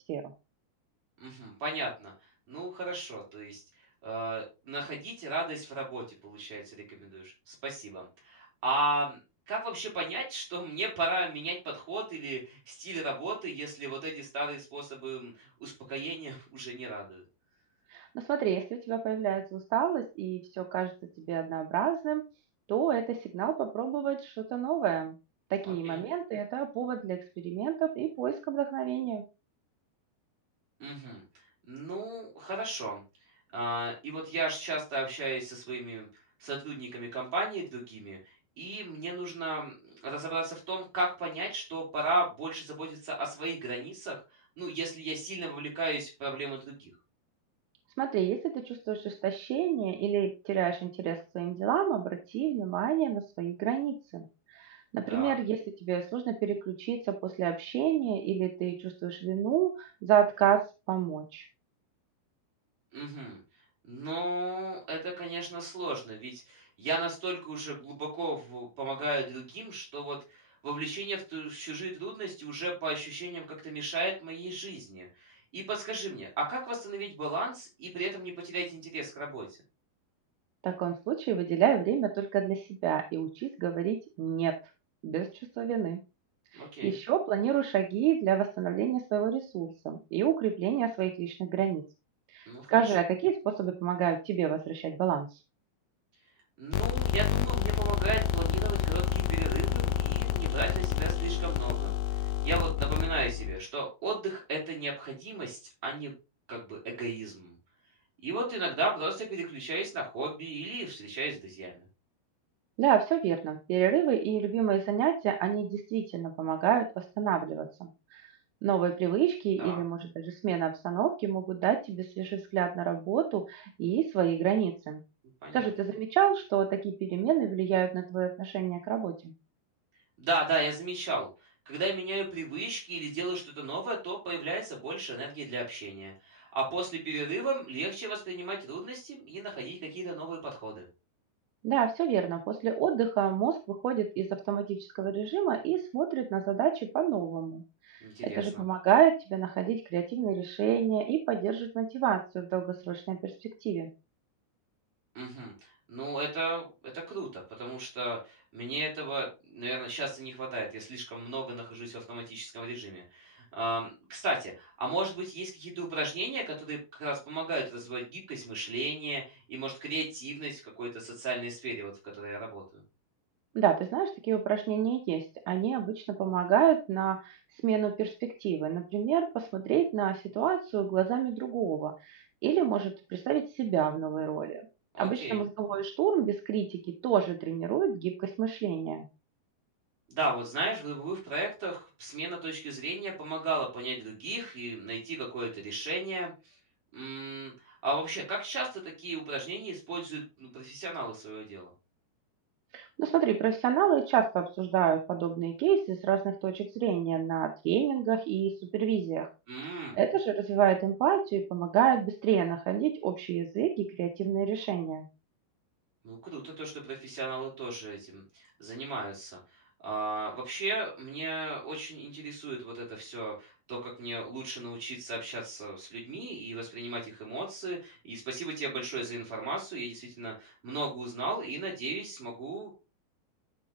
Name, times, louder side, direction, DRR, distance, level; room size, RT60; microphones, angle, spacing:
voice 1, 1.2-2.1 2.5-3.6 4.0-9.2 9.5-17.2 25.6-26.0 30.8-31.2 31.7-33.0 33.5-36.1 36.4-39.7 40.0-44.2 44.6-46.9 55.1-55.3 62.9-63.4 63.9-79.5 86.5-86.9 92.5-92.9 96.6-106.1 106.5-107.5 108.2-111.8 119.6-119.8 125.4-125.7 130.2-131.3 131.7-140.8 148.0-148.6 155.1-156.7 156.9-171.9 172.2-172.6 184.9-185.4 190.1-196.3 196.9-201.7 209.5-210.0 216.0-232.7, right 2 dB, 55° right, -3 dB, 5.2 m, -35 dB
voice 2, 17.9-20.9 21.2-22.2 22.7-25.2 25.5-29.2 48.0-61.5 80.6-84.5 85.0-86.0 86.5-91.8 92.3-95.4 112.8-118.3 118.6-125.0 125.5-129.3 141.6-153.9 173.6-184.7 185.0-189.1 202.7-209.3 209.6-215.1, right 10 dB, 80° right, 3 dB, 2.8 m, -29 dB
sound 1, 96.7-103.6, left 11 dB, 90° left, 2.0 m, -29 dB
13.5 x 4.8 x 3.0 m, 0.27 s
omnidirectional pair, 4.6 m